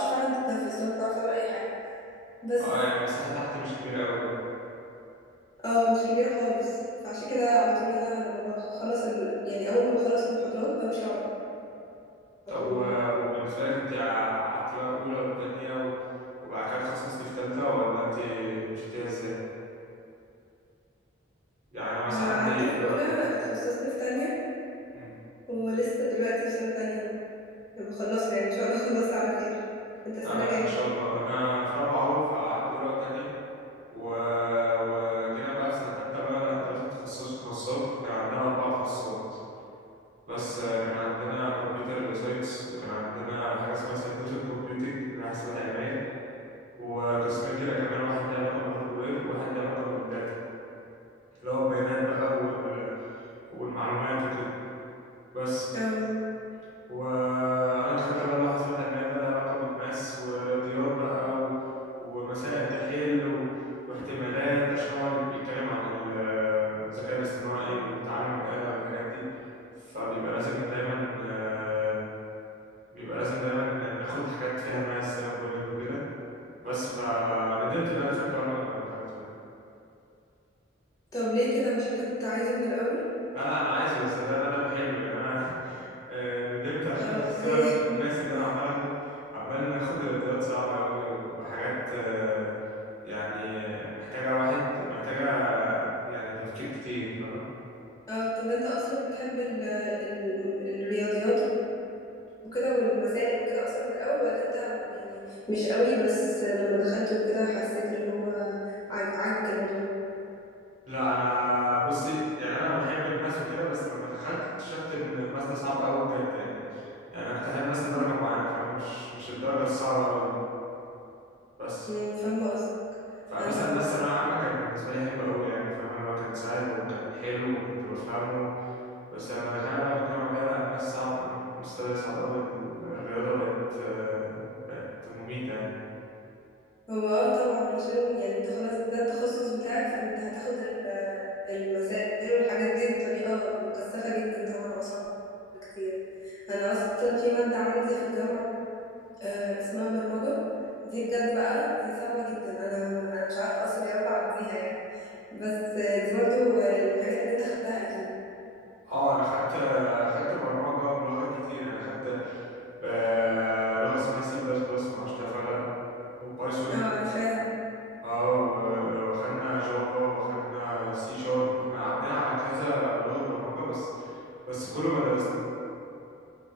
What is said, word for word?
قناة التلفزيون تعتبر اي حاجة. بس اه يعني المساحة تحت مش كبيرة أوي برضه. اه مش كبيرة خالص، فعشان كده على طول انا لما بخلص ال... يعني اول ما بخلص المحاضرات بمشي على طب طول. وبالنسبة لك انت قعدتي بقى أولى وتانية و... وبعد كده اتخصصتي في تالتة ولا انت مشيتيها ازاي؟ يعني أنا مثلا انا قعدت عندي في اولى اتخصصت في تانية، مم. ولسه دلوقتي في سنة تانية بخلصها، يعني ان شاء الله اخلصها على خير. انت لا سنة لا ما كام؟ شاء الله، أنا في رابعة أهو فقعدت أولى وتانية و... وجينا بقى في سنة تالتة بقى لا انتوا لازم تتخصصوا تخصصات، فكان عندنا أربع تخصصات. بس آه، كان عندنا كمبيوتر ساينس، وكان عندنا حاجة اسمها سايكوتك كومبيوتنج اللي هي حاسبات علمية، وقسمين كده كمان، واحد ليه علاقة بالهاردوير وواحد ليه علاقة بالداتا اللي هو البيانات بقى وال... والمعلومات وكده. بس اه وانا دخلت بقى اللي هو حاسبات علمية ده لها علاقة بالماس ورياضيات بقى و... ومسائل تحل و... واحتمالات عشان هو اللي بيتكلم عن ال- الذكاء الاصطناعي وتعلم الآلة والحاجات دي. فبيبقى لازم دايما آه، بيبقى لازم دايما ناخد حاجات فيها ماس زي ما بقول لك وكده. بس فندمت ان انا دخلت علوم لما دخلت يعني. طب ليه كده؟ مش انت كنت عايزه من الاول؟ لا لا انا عايزه، بس ده ده, ده بحبه يعني انا آه، ندمت عشان اه اوكي. بسبب الماس اللي انا عمال اخد، عمال ناخد رياضيات صعبة قوي وحاجات آه، يعني محتاجة واحد محتاجة يعني تفكير كتير، فاهم؟ اه طب انت اصلا بتحب ال ال الرياضيات وكده والمسائل وكده اصلا من الاول، ولا انت يعني مش قوي بس لما دخلت وكده حسيت اللي هو عاج- عاجبك الموضوع؟ لا انا بصي يعني انا بحب الماس وكده، بس لما دخلت اكتشفت ان الماس ده صعب قوي بجد يعني. يعني انا كنت احب مثلا درجه معينه، فاهم؟ مش مش الدرجه الصعبه قوي دي. بس امم فاهمه قصدك. فمثلا انا ماس ثانويه عامه كان بالنسبه لي حلو قوي يعني، فاهم؟ اللي هو كان سهل وكان حلو وكنت بفهمه. بس لما دخلنا بقى الجامعه وكده لا الماس صعب، مستوى يصعب قوي، الرياضه بقت آه، بقت مميته يعني. هو اه طبعا علشان يعني انت خلاص ده التخصص بتاعك، فانت هتاخد ال- المسائل والحاجات دي بطريقه مكثفه جدا طبعا، اصعب بكتير. انا اصلا في ماده عندي في الجامعه آه اسمها برمجه، دي بجد بقى دي صعبه جدا. انا انا مش عارفه اصلا يا رب اعديها يعني. بس آه، دي برضو آه، الحاجات اللي انت خدتها اكيد. اه انا خدت خدت برمجه بلغات كتير يعني. خدت آه، لغه اسمها سي بلس بلس، معرفش تعرفها ولا لا، اه وبايثون. عارفاها. اه و- وخدنا جافا وخدنا سي شارب، احنا عدينا على كذا لغة برمجة، بس بس كله ما درسناه.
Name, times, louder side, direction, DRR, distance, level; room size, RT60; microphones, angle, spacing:
voice 1, 0.0-1.9 2.4-2.6 5.6-6.7 7.0-11.2 12.6-12.8 22.1-24.3 25.5-27.1 27.8-29.5 30.0-30.7 55.7-56.1 81.1-83.0 87.0-87.7 88.3-88.5 98.1-101.5 102.4-109.8 121.9-122.7 123.4-123.8 136.9-145.1 145.8-145.9 146.2-148.5 149.2-150.4 150.8-158.1 166.7-167.4, equal, 20° left, -9 dB, 0.4 m, -28 dB
voice 2, 2.6-4.3 12.5-15.9 16.4-19.3 21.7-23.0 24.9-25.1 30.2-33.3 33.9-39.2 40.3-46.0 46.8-50.3 51.4-52.9 53.5-54.5 55.3-55.6 56.9-61.5 62.0-63.5 63.9-69.2 69.9-72.0 72.9-76.0 76.6-79.2 83.3-92.5 93.0-97.4 110.9-120.3 121.6-121.9 123.3-128.5 129.1-133.5 133.8-135.7 158.8-162.4 162.8-165.6 166.2-166.8 168.0-174.1 174.5-175.3, equal, 40° right, -10 dB, 0.7 m, -30 dB
2.2 x 2.0 x 2.7 m, 2.6 s
head